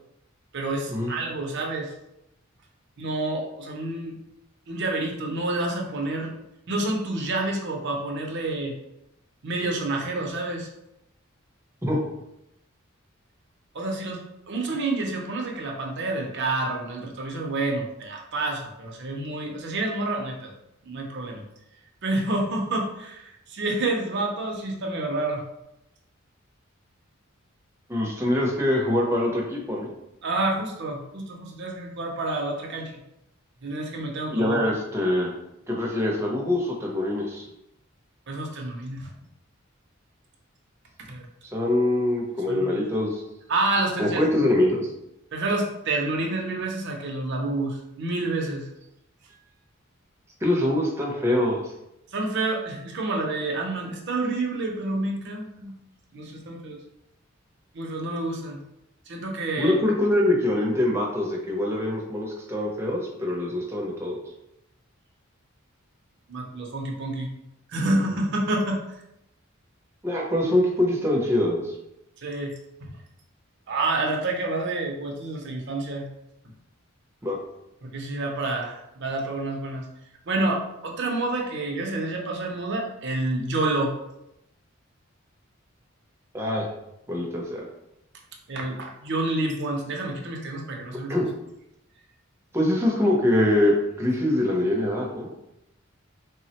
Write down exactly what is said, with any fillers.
pero es Ujú. algo, ¿sabes? No, o sea, un, un llaverito, no le vas a poner, no son tus llaves como para ponerle medio sonajero, ¿sabes? O sea, si los, un Sony, si lo pones de que la pantalla del carro, el retrovisor, bueno, te la paso, pero se ve muy, o sea, si eres morra, no hay pedo, no hay problema. Pero si eres vato, sí está medio raro. Pues tendrías que jugar para el otro equipo, ¿no? Ah, justo, justo, justo, tienes que jugar para la otra cancha. Tienes que meter Y a ver, autogol. este, ¿qué prefieres, Labubus o tamborines? Pues los temblorines. Son como Son... animalitos, Ah, los como terciarios. cuentos de animalitos. Prefiero los ternurines mil veces a que los labubus. Mil veces. Es que los labubus están feos. Son feos. Es como la de Ant-Man. Está horrible, pero me encanta. No sé, están feos. Muy feos, no me gustan. Siento que. Una película era el equivalente en vatos, de que igual había monos que estaban feos, pero les gustaban de todos. Los Funky Punky. Nah, pero los Funky Punky estaban chidos. Sí. Ah, ahorita hay que hablar de juguetes de nuestra infancia. Va. Porque sí da para, va a dar para unas buenas. Bueno, otra moda que gracias a Dios ya pasó de moda, el YOLO. Ah, bonita sea. El You Only Live Once. Déjame quito mis temas para que no se olviden. Pues eso es como que crisis de la mediana edad, ¿no?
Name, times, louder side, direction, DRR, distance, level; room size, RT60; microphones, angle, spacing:
voice 1, 0.5-1.9 3.0-4.2 4.7-6.3 6.7-8.7 9.4-10.7 13.7-20.5 20.8-21.4 22.0-25.4 30.2-32.9 33.6-34.6 38.3-39.1 41.1-41.3 42.5-42.8 43.5-44.4 45.3-48.7 52.1-55.8 56.1-56.8 57.7-58.6 59.1-59.8 66.3-67.3 67.7-68.8 72.2-72.5 72.8-72.9 73.7-76.1 77.8-79.8 80.3-83.9 88.5-91.2, right 2 dB, 55° right, 1 dB, 0.5 m, -28 dB
voice 2, 27.9-29.9 34.3-35.3 35.7-37.4 41.5-43.2 44.0-44.9 50.4-51.6 59.6-64.2 70.0-71.7 77.2-77.4 86.3-86.7 87.1-87.6 91.1-91.2 92.5-95.5, left 1 dB, 15° right, -2 dB, 0.5 m, -24 dB
3.4 x 2.1 x 2.8 m, 0.85 s
head